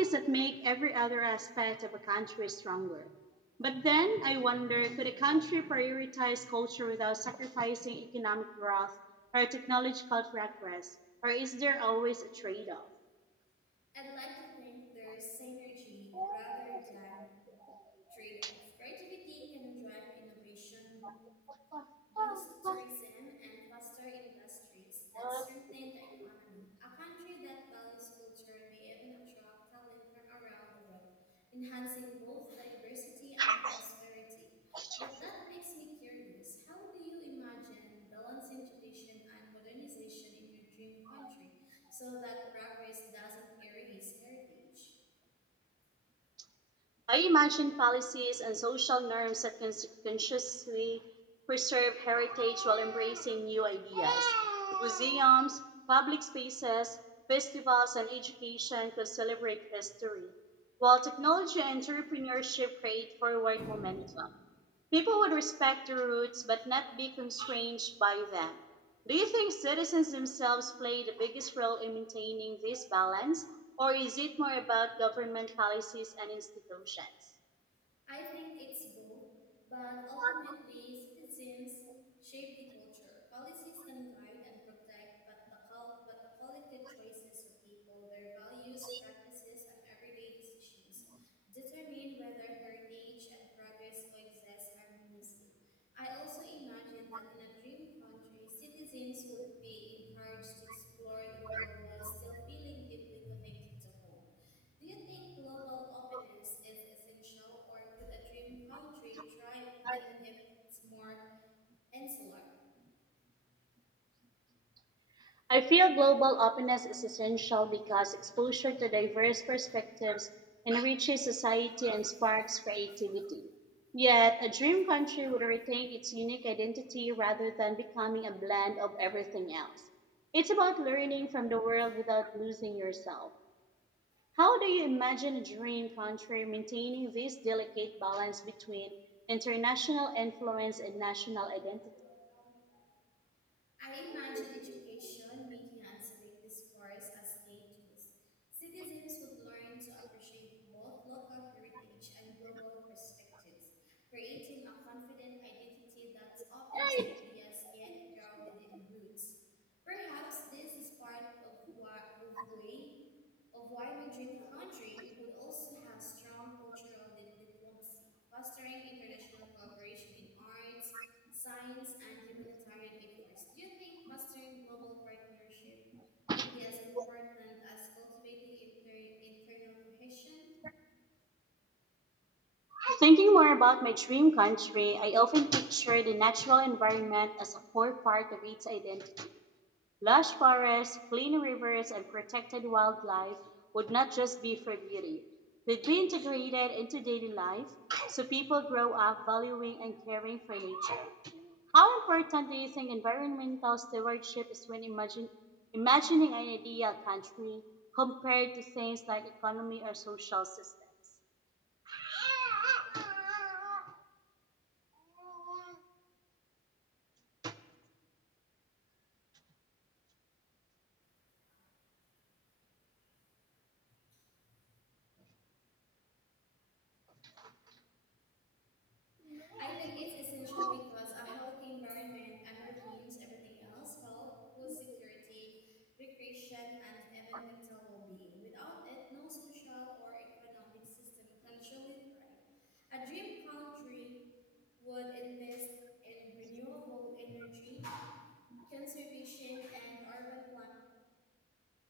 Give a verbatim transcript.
that make every other aspect of a country stronger. But then I wonder, could a country prioritize culture without sacrificing economic growth or technological progress? Or is there always a trade off? I'd like to think there's synergy rather than trade off. Creativity can drive innovation, boost tourism, and foster industries that strengthen the economy. A country that values culture may even attract talent from around the world, enhancing both diversity and prosperity. But that makes me curious. How do you imagine balancing tradition and modernization in your dream country so that progress doesn't erase heritage? I imagine policies and social norms that cons- consciously preserve heritage while embracing new ideas. Museums, public spaces, festivals, and education could celebrate history, while technology and entrepreneurship create forward momentum. People would respect the roots but not be constrained by them. Do you think citizens themselves play the biggest role in maintaining this balance, or is it more about government policies and institutions? I think it's both, but ultimately, citizens shape the culture. Policies can guide and protect, but the cul- but the collective choices of people, their values, practices, and everyday decisions determine whether heritage and progress coexist harmoniously. I also imagine that in a dream country, citizens would be encouraged to explore the world while still feeling deeply connected to home. Do you think global openness is essential, or could a dream country thrive even if it's more insular? I feel global openness is essential because exposure to diverse perspectives enriches society and sparks creativity. Yet, a dream country would retain its unique identity rather than becoming a blend of everything else. It's about learning from the world without losing yourself. How do you imagine a dream country maintaining this delicate balance between international influence and national identity? I imagine education, media, and civic discourse as key tools. Citizens would learn to appreciate both local heritage and global perspectives, creating a confident identity that's open to ideas yet grounded in roots. Perhaps this is part of why, of way of why my dream country would also have strong cultural di- diplomacy, fostering international cooperation in arts, science, and humanitarian efforts. Do you think fostering global partnership could be as important as cultivating inter- internal cohesion? Thinking more about my dream country, I often picture the natural environment as a core part of its identity. Lush forests, clean rivers, and protected wildlife would not just be for beauty. They'd be integrated into daily life so people grow up valuing and caring for nature. How important do you think environmental stewardship is when imagine, imagining an ideal country compared to things like economy or social systems? I think it's essential because a healthy environment underpins everything else: health, food security, recreation, and even mental well being. Without it, no social or economic system can truly thrive. A dream country would invest in renewable energy, conservation, and urban planning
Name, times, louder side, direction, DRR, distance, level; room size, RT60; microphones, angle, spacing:
voice 1, 0.0-3.1 3.6-8.9 9.3-10.9 11.2-12.9 16.1-16.4 17.7-17.8 18.4-18.5 21.7-21.9 22.2-22.8 25.2-25.4 33.4-33.8 34.7-35.1 47.1-51.0 51.5-55.6 55.9-57.0 57.3-60.3 60.8-64.3 64.9-68.6 69.1-73.5 73.8-77.1 80.2-80.4 88.8-89.0 101.5-101.6 109.9-110.0 115.5-120.3 120.7-123.5 123.9-129.7 130.3-133.3 134.4-138.9 139.3-141.8 144.4-144.5 156.7-157.1 170.9-171.0 175.9-176.0 176.3-176.5 182.7-189.3 190.0-193.4 193.7-195.2 195.7-205.3 205.7-207.6 207.9-210.7 211.9-213.9 215.2-215.8 217.4-217.5 227.4-227.5 229.3-229.5 230.6-230.8 248.5-248.6, right 3 dB, 25° right, 10 dB, 0.4 m, -31 dB
voice 2, 13.9-17.3 18.1-21.0 22.1-31.1 31.5-44.9 63.6-64.1 78.1-79.2 79.6-81.8 82.2-90.3 90.6-95.5 95.9-110.3 110.8-111.3 111.9-112.5 117.4-117.5 118.8-118.9 119.6-119.8 121.4-121.7 122.9-123.0 131.8-131.9 141.5-142.9 143.8-147.9 148.6-153.1 153.4-153.5 153.9-159.3 159.9-162.9 163.5-167.8 168.3-170.9 171.3-175.8 176.4-180.5 229.3-242.4 242.9-244.2 244.8-245.7 246.0-248.2 248.6-250.7, left 1 dB, 50° left, -5 dB, 4.6 m, -51 dB
18.0 x 14.0 x 4.7 m, 1.3 s
head